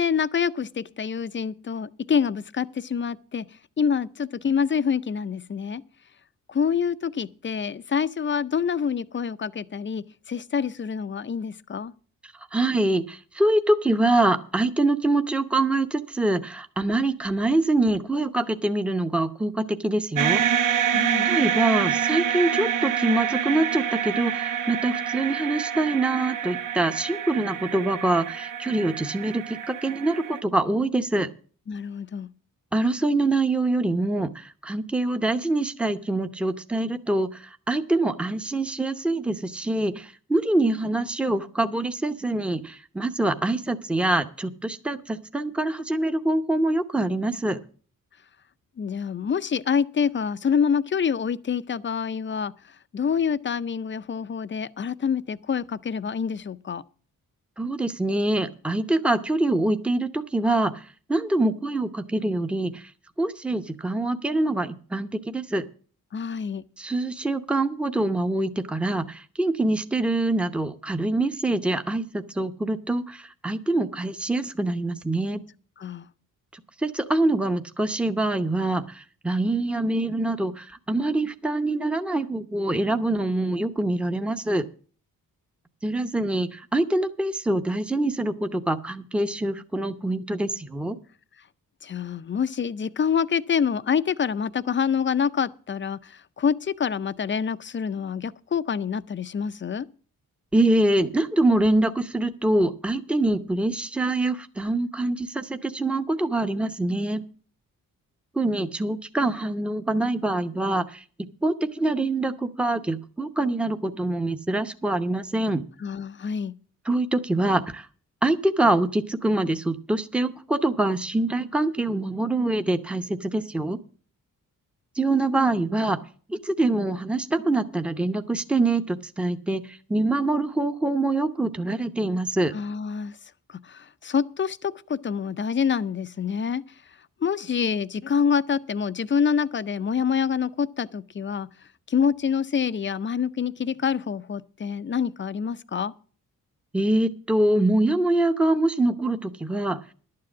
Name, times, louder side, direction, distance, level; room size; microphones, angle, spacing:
voice 1, 0.0-3.5 3.8-5.8 6.5-11.9 20.9-21.3 31.7-32.3 48.8-52.5 52.9-56.8 66.1-66.6 75.8-76.1 91.8-99.9 115.8-116.5 132.5-133.2 133.5-136.6 137.2-141.5 141.9-145.9, left 7 dB, 35° left, 0.5 m, -26 dB
voice 2, 12.5-20.8 21.2-31.3 32.7-47.6 57.6-60.8 61.1-62.9 63.2-65.6 66.8-75.4 76.8-84.6 85.8-91.0 100.5-107.2 108.4-111.0 111.4-115.6 116.9-117.9 118.2-123.8 125.0-126.0 126.3-132.5 146.7-149.8, right 2 dB, 5° right, 0.8 m, -25 dB
sound 1, 20.2-30.4, right 9 dB, 65° right, 0.6 m, -27 dB
11.5 x 7.6 x 7.2 m
cardioid pair, 80°, 35 cm